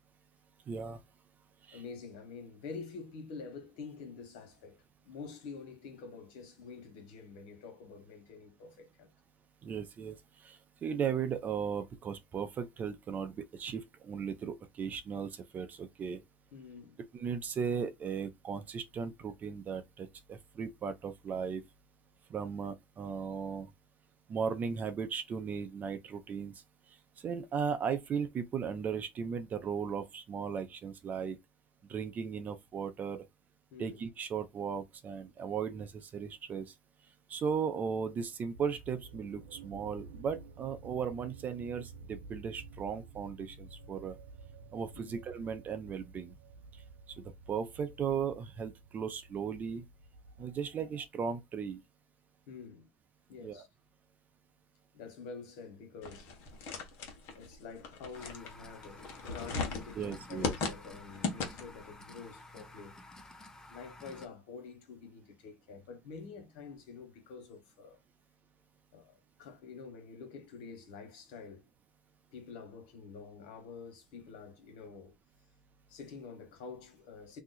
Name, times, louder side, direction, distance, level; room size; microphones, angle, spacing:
voice 1, 0.7-1.0 1.7-1.8 9.6-16.2 17.1-21.6 22.3-23.7 24.3-26.5 27.2-31.4 31.9-33.2 33.8-36.7 37.3-44.2 44.7-46.3 47.1-49.8 50.4-51.8 53.4-53.6 59.9-60.5, right 6 dB, 35° right, 0.7 m, -37 dB
voice 2, 1.7-9.1 16.5-17.0 33.7-34.0 44.9-45.2 52.5-52.9 53.3-53.7 54.9-56.3 57.3-63.0 63.7-68.0 68.9-71.7 72.3-75.2 75.9-77.4, left 5 dB, 75° left, 1.3 m, -48 dB
sound 1, 38.5-51.1, right 4 dB, 90° right, 0.5 m, -52 dB
sound 2, 56.0-61.9, left 4 dB, 60° left, 1.1 m, -38 dB
sound 3, 58.1-64.3, left 2 dB, 10° left, 0.6 m, -53 dB
2.8 x 2.4 x 4.0 m
supercardioid pair, 110°, 5 cm